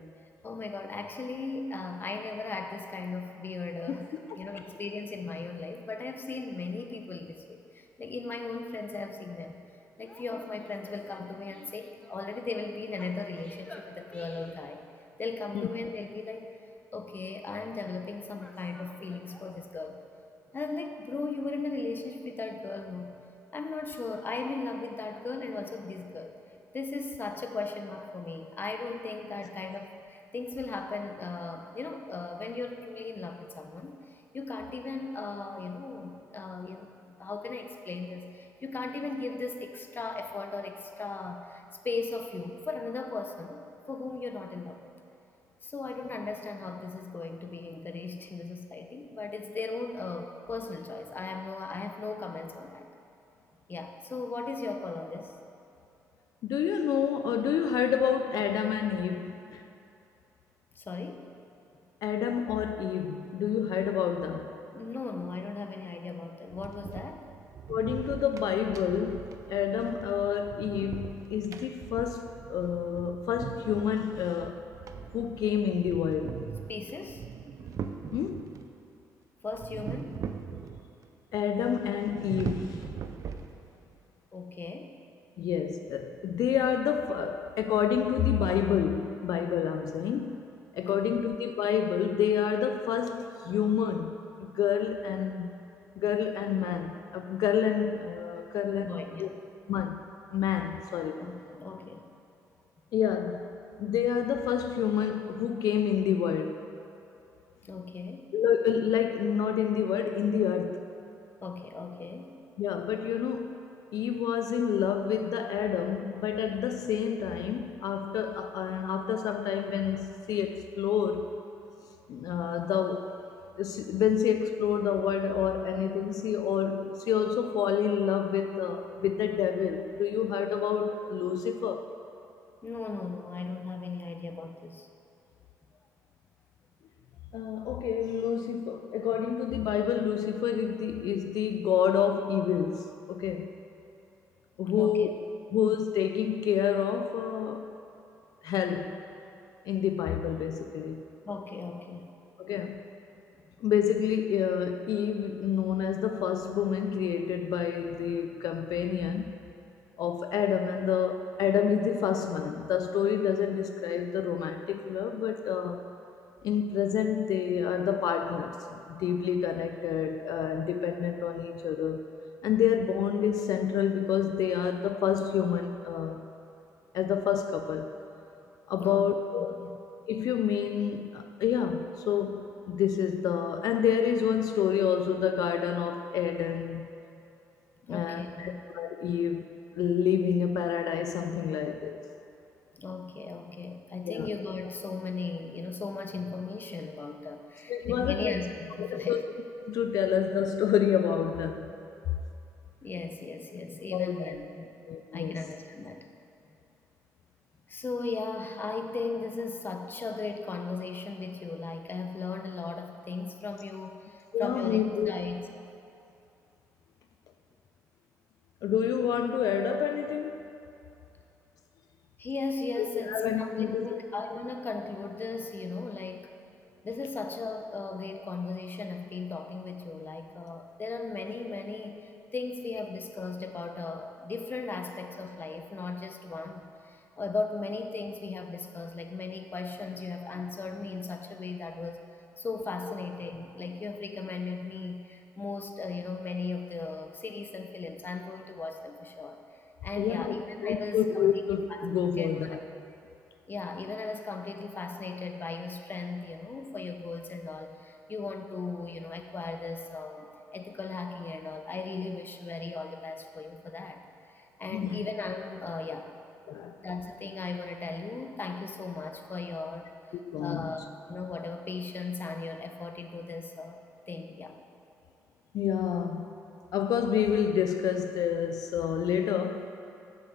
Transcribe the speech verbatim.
Oh my God. Actually, uh, I never had this kind of weird, uh, you know, experience in my own life, but I have seen many people this way. Like in my own friends, I have seen them. Like few of my friends will come to me and say, already they will be in another relationship with a girl or guy. They'll come to me and they'll be like, okay, I'm developing some kind of feelings for this girl. And I'm like, bro, you were in a relationship with that girl, no? I'm not sure. I'm in love with that girl and also this girl. This is such a question mark for me. I don't think that kind of things will happen. Uh, you know, uh, when you're truly in love with someone, you can't even, uh, you know, uh, you know, how can I explain this? You can't even give this extra effort or extra space of you for another person for whom you're not in love with. So I don't understand how this is going to be encouraged in the society, but it's their own uh, personal choice. I have no, I have no comments on that. Yeah. So what is your call on this? Do you know, or do you heard about Adam and Eve? Sorry? Adam or Eve? Do you heard about them? No, no, I don't have any idea about that. What was that? According to the Bible, Adam or Eve is the first uh, first human uh, who came in the world. Species? Hmm? First human? Adam and Eve. Okay. Yes, uh, they are the fir- according to the Bible. Bible, I'm saying. According to the Bible, they are the first human, girl and girl and man, uh, girl and uh, girl Boy, and yeah. man, man. Sorry. Okay. Yeah, they are the first human who came in the world, Okay. like, like not in the world, in the earth. Okay. Okay. Yeah, but you know, Eve was in love with the Adam, but at the same time, after uh, uh, after some time, when she explored uh, the when she explored the world or anything, she or she also fall in love with uh, with the devil. Do you heard about Lucifer? No, no, no. I don't have any idea about this. Uh, okay, Lucifer. According to the Bible, Lucifer is the, is the god of evils. Okay, Okay. who who is taking care of uh, hell in the Bible, basically. Okay. Okay. Okay, basically, uh, Eve, known as the first woman created by the companion of Adam, and the Adam is the first man. The story doesn't describe the romantic love, but uh, in present they are the partners, deeply connected and dependent on each other, and their bond is central because they are the first human uh, as the first couple. About uh, if you mean uh, yeah, so this is the, and there is one story also, the Garden of Eden, and Okay. Eve live in a paradise, something like this. Okay. Okay. I think you Yeah. got so many, you know, so much information about uh, It like was a many aspects of life. pleasure to tell us the story about them. Yes. Yes. Yes. Even then, I can Yes. understand that. So yeah, I think this is such a great conversation with you. Like I have learned a lot of things from you, from Yeah, your me too. insights. Do you want to add up anything? Yes, Do yes, you it's have something anything to like I want to conclude this, you know, like this is such a, a great conversation I've been talking with you. Like, uh, there are many, many things we have discussed about uh, different aspects of life, not just one. About many things we have discussed, like many questions you have answered me in such a way that was so fascinating. Like, you have recommended me most, uh, you know, many of the series and films. I'm going to watch them for sure. And Yeah, yeah, even I you was should, you completely should go for fascinated by, that. yeah, even I was completely fascinated by your strength, you know, for your goals and all. You want to, you know, acquire this um, ethical hacking and all. I really wish very all the best for you for that. And even I'm, uh, yeah, that's the thing I want to tell you. Thank you so much for your, Thank you so uh, much. you know, whatever patience and your effort into this uh, thing. Yeah. Yeah, of course, we will discuss this uh, later.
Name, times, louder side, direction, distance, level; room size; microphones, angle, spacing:
voice 1, 0.4-9.6 10.0-14.8 15.2-16.5 16.9-20.0 20.5-23.2 23.5-26.3 26.7-43.6 43.9-44.9 45.6-52.9 53.7-55.4 60.7-61.3 64.7-67.3 76.7-77.3 79.4-80.2 84.3-85.0 90.9-91.2 98.8-99.3 101.1-102.0 107.6-108.3 111.4-112.4 132.6-134.9 144.7-145.1 151.2-152.1 153.1-153.4 178.8-179.1 179.6-179.7 187.9-188.6 192.7-199.3 202.8-204.7 205.1-206.1 207.7-215.4 222.2-226.3 226.8-242.0 242.4-251.3 251.7-251.9 252.1-252.3 253.5-266.1 266.8-269.9 270.4-274.6, left 4 dB, 35° left, 0.8 m, -37 dB
sound 1, 3.9-5.0 10.0-12.6 13.0-14.7 18.2-20.0, left 1 dB, 15° left, 1.0 m, -52 dB
voice 2, 56.4-59.6 62.0-64.6 67.7-74.6 75.1-76.4 78.1-78.5 81.3-82.9 85.4-90.4 90.7-95.5 96.0-99.3 99.7-101.2 102.9-103.5 103.8-106.6 108.3-110.9 112.6-113.6 113.9-121.3 122.1-123.1 123.6-131.9 137.3-143.5 144.6-145.1 145.5-147.6 148.4-149.0 149.7-151.1 152.4-152.8 153.6-159.4 160.0-165.8 166.4-172.1 172.4-176.2 176.9-177.9 178.7-179.7 180.1-186.9 187.9-192.0 194.0-194.3 197.7-198.3 198.8-199.2 199.7-201.7 203.9-204.4 204.9-205.5 214.3-215.1 218.6-220.3 222.8-224.0 250.0-250.3 250.6-252.6 264.7-265.0 266.5-266.8 270.1-270.7 275.5-276.3 276.7-279.7, left 8 dB, 80° left, 0.4 m, -28 dB
sound 2, 66.5-78.7 79.5-81.0 81.3-81.4 82.0-83.9, right 7 dB, 60° right, 0.5 m, -41 dB
7.6 x 6.4 x 6.6 m
cardioid pair, 90°, 6 cm